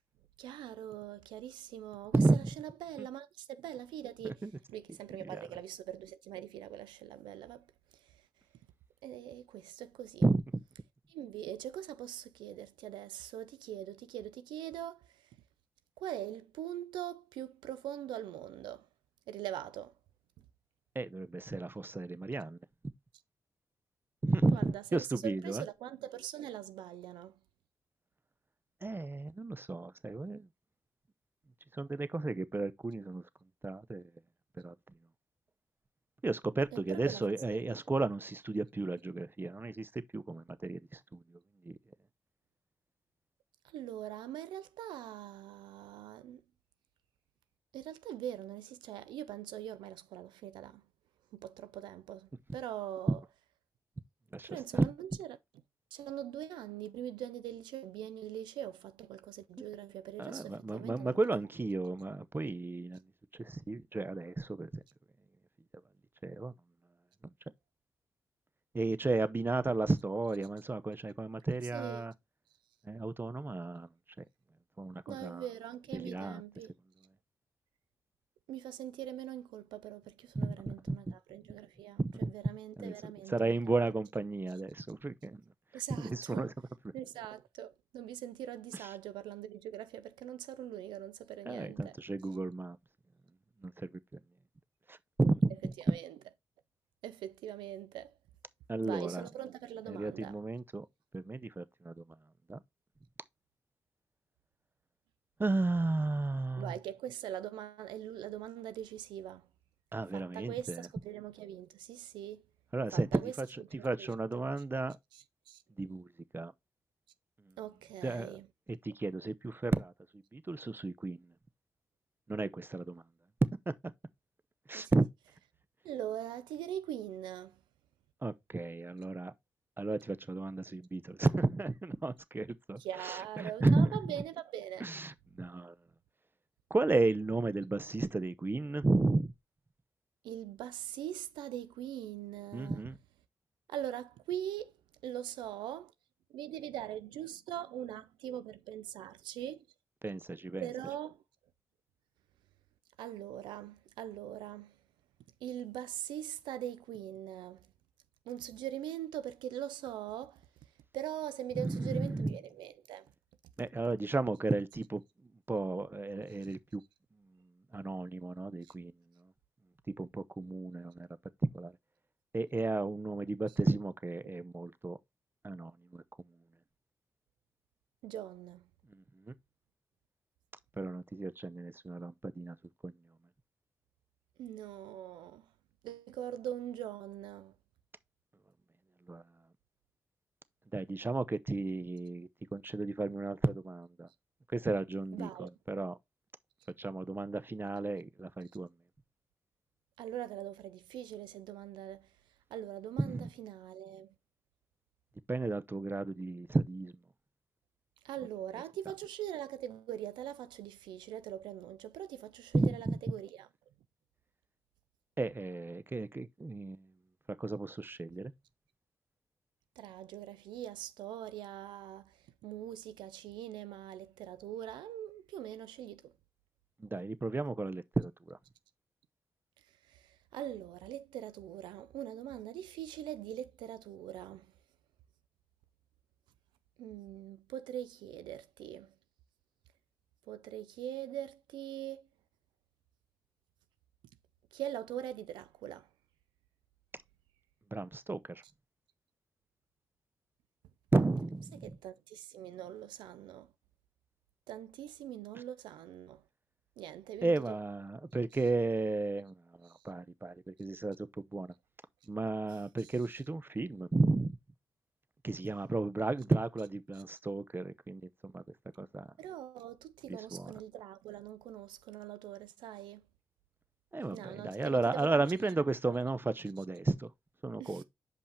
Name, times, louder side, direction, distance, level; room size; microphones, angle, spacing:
voice 1, 0.4-7.7 7.9-8.3 9.0-10.2 11.1-15.4 16.0-18.9 19.3-19.9 24.5-27.4 36.7-37.2 37.5-37.8 43.6-46.4 47.7-50.8 51.3-53.2 54.4-55.4 55.9-61.2 71.7-72.1 75.1-76.7 78.5-83.8 85.7-86.5 86.9-92.0 95.9-96.1 97.0-98.1 98.8-100.4 106.6-109.5 110.1-112.4 112.9-113.3 113.7-114.1 114.3-114.5 115.1-115.6 117.6-118.5 124.7-124.9 125.8-127.6 132.8-134.9 140.2-142.8 143.7-144.7 145.0-145.9 146.3-149.6 150.6-151.2 153.0-154.8 155.4-157.7 158.3-160.5 160.9-163.1 168.6-168.7 178.0-178.7 184.4-185.5 185.8-187.6 195.1-195.5 200.0-202.1 202.5-204.1 208.0-213.5 219.8-226.1 229.8-234.5 236.8-238.9 240.3-242.1 244.5-245.9 251.6-253.5 254.5-256.2 256.8-257.6 259.6-259.9 262.5-262.9 266.9-267.0 269.2-273.1 274.1-275.5 275.9-276.0 277.6-277.8, right 11 dB, 85° right, 0.4 m, -42 dB
voice 2, 10.2-10.6 20.9-22.6 24.2-25.6 28.8-30.5 31.7-33.2 33.6-34.1 34.6-34.7 36.2-41.2 41.6-41.8 53.1-53.2 54.3-54.9 60.2-63.0 63.4-64.7 66.2-66.5 67.2-67.3 68.7-72.1 72.8-73.9 74.8-75.4 75.9-76.4 80.3-81.0 82.0-82.3 82.8-85.4 85.9-86.5 91.5-92.8 93.6-94.2 94.9-95.9 98.7-99.3 99.9-100.9 101.1-102.0 102.5-102.6 105.4-106.7 109.9-110.9 112.7-113.5 113.8-115.0 115.8-116.1 116.3-116.5 118.0-118.4 118.7-119.9 120.3-121.3 122.3-123.0 123.4-123.7 124.7-125.1 128.2-129.3 129.8-134.0 134.8-135.7 136.7-139.3 142.5-143.0 150.0-150.7 161.6-162.3 163.6-165.0 165.5-166.8 167.7-168.9 170.0-171.1 171.5-171.7 172.3-175.0 175.4-176.0 179.3-179.4 180.8-182.6 182.8-182.9 189.1-189.2 190.7-194.1 194.5-195.9 196.8-198.7 203.0-203.3 205.3-206.9 212.5-213.0 215.2-216.8 217.4-218.3 226.8-228.4 247.7-248.4 250.9-251.7 257.2-261.0 261.3-261.5 262.1-264.4 265.2-268.4 268.8-269.1 270.1-270.5 273.9-277.1 277.4-277.8, right 3 dB, 30° right, 0.7 m, -33 dB
5.8 x 5.3 x 3.3 m
supercardioid pair, 40°, 8 cm